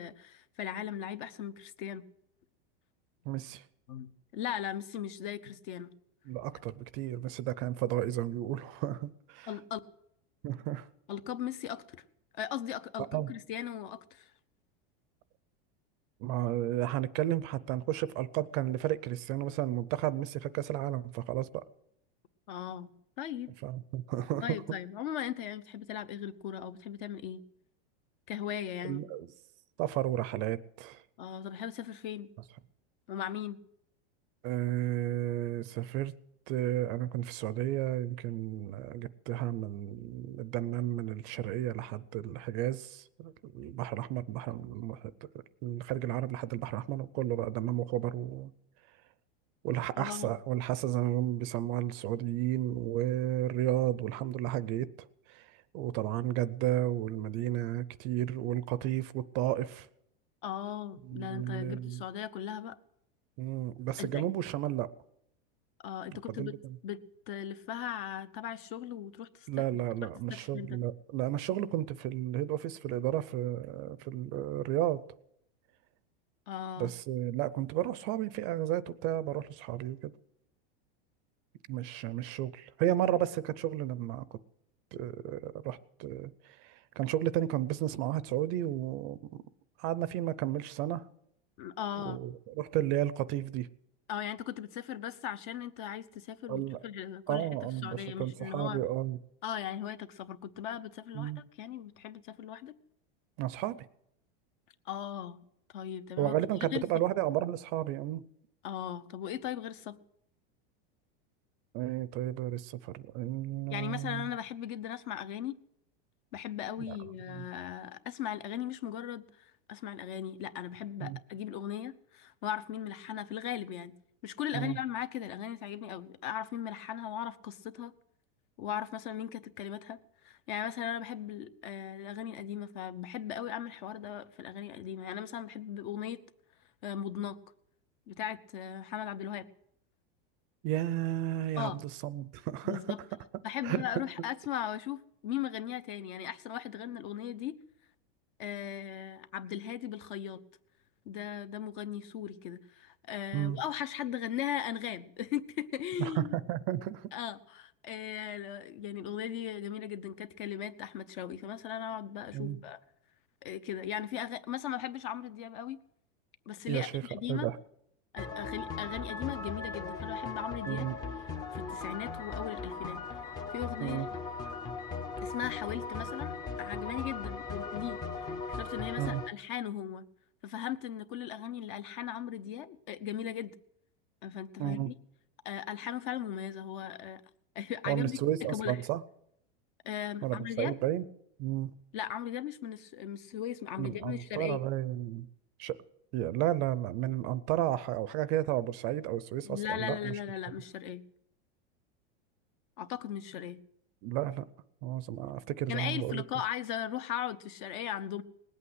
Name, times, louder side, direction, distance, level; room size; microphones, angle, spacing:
voice 1, 0.0-2.0 3.9-5.9 9.5-9.8 11.1-12.0 12.3-14.3 22.5-23.5 24.4-27.4 28.3-29.0 31.2-32.3 33.1-33.6 50.0-50.3 60.4-62.8 64.0-64.3 65.8-66.5 66.8-69.6 70.3-70.8 76.5-76.9 91.6-92.2 94.1-97.5 97.8-98.8 99.4-102.7 104.9-105.4 105.7-106.4 106.6-106.8 108.6-110.0 113.7-115.6 116.3-123.9 124.2-127.9 128.6-130.0 130.2-136.2 136.8-137.4 138.1-139.5 141.6-141.8 142.6-143.0 143.4-147.6 148.4-150.4 151.1-156.3 157.1-162.8 163.4-165.8 166.5-167.5 168.1-170.8 171.5-173.0 173.5-174.2 175.2-176.3 176.6-178.0 178.5-180.0 180.4-183.5 184.2-184.9 185.4-187.2 187.5-188.8 189.8-190.7 191.9-194.6 199.4-201.0 202.8-203.6 205.7-208.2, left 10 dB, 55° left, 0.9 m, -38 dB
voice 2, 3.3-3.6 6.3-9.5 10.4-10.9 13.1-13.3 16.2-21.6 23.6-24.4 28.8-29.3 29.8-31.0 34.4-36.1 36.5-45.1 45.6-48.5 49.6-54.9 55.3-59.9 61.0-62.0 63.4-64.9 66.1-66.8 69.5-75.0 76.8-80.1 81.7-84.3 84.9-89.4 89.8-91.1 92.0-93.7 96.5-96.8 97.3-99.2 101.1-101.4 103.4-103.9 106.2-108.2 111.7-114.3 116.9-117.0 117.3-117.4 121.0-121.2 124.5-124.8 140.6-142.8 143.6-144.0 153.3-153.6 156.0-157.1 162.3-162.6 166.7-167.0 167.3-167.6 170.7-171.0 173.8-174.1 179.0-179.2 184.6-184.9 187.9-189.0 190.2-191.0 191.4-191.7 193.8-195.3 195.6-195.8 196.1-200.2 204.0-204.5 204.8-206.2, right 13 dB, 35° right, 0.5 m, -33 dB
sound 1, 168.2-179.3, left 4 dB, 15° left, 0.5 m, -38 dB
19.5 x 8.5 x 7.9 m
supercardioid pair, 160°, 30 cm